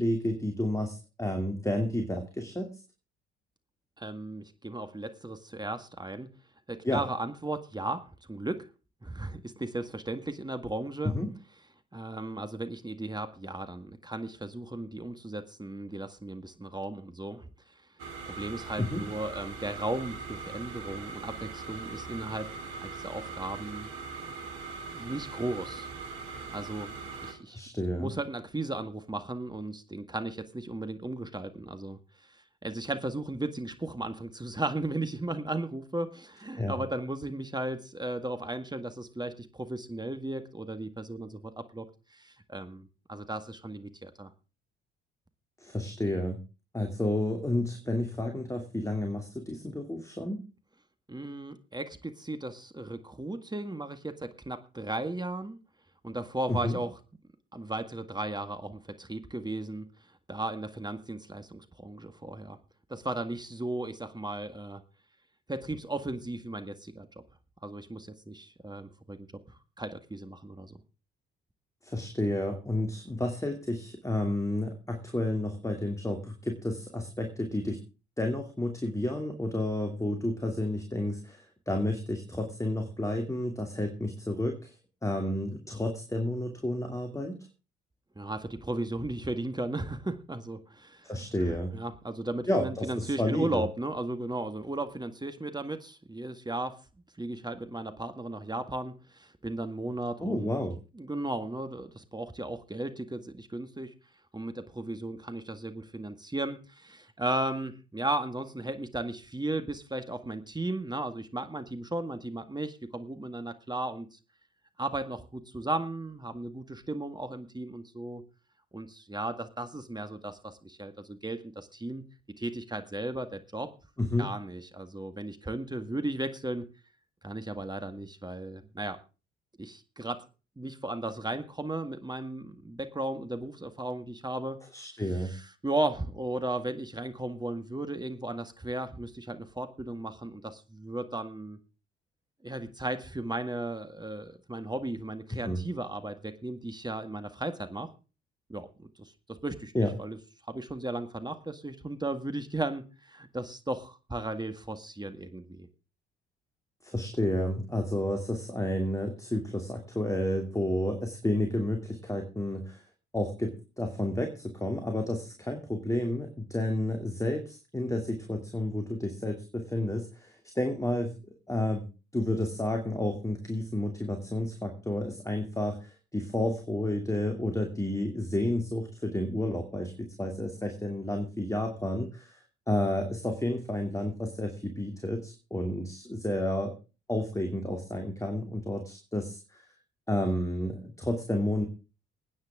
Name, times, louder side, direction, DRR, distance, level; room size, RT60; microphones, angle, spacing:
voice 1, 0.0-2.8 6.8-7.0 11.0-11.3 18.8-19.0 27.5-28.1 36.6-36.8 45.6-46.4 46.7-50.4 56.5-56.8 71.8-77.8 78.2-84.7 85.0-87.5 91.0-91.7 92.5-93.6 100.2-100.8 124.0-124.3 134.7-135.3 145.3-145.6 149.7-149.9 156.8-162.8 163.1-171.1 171.5-171.9 172.1-186.8 187.1-189.6 190.1-191.7, left 1 dB, 10° left, 4 dB, 2.8 m, -31 dB
voice 2, 4.0-6.3 6.7-8.7 9.0-11.2 11.9-17.5 18.2-22.5 22.8-24.0 24.9-25.9 26.5-27.0 27.2-27.6 28.0-41.9 42.1-44.3 51.1-55.6 56.0-56.9 57.5-59.9 60.3-62.6 62.9-64.8 65.5-67.1 67.6-69.3 69.8-70.7 88.2-91.1 91.7-96.8 97.2-100.6 101.0-103.9 104.3-114.2 114.8-118.2 118.7-122.0 122.4-123.7 124.2-126.7 127.2-129.0 129.6-130.3 130.6-134.6 135.1-141.6 142.4-147.9 148.5-149.7 150.0-150.2 150.5-155.7, right 2 dB, 15° right, 8 dB, 1.9 m, -35 dB
sound 1, 18.0-27.3, right 4 dB, 80° right, 2.3 m, -41 dB
23.0 x 9.5 x 3.7 m, 0.33 s
hypercardioid pair, 50°, 30 cm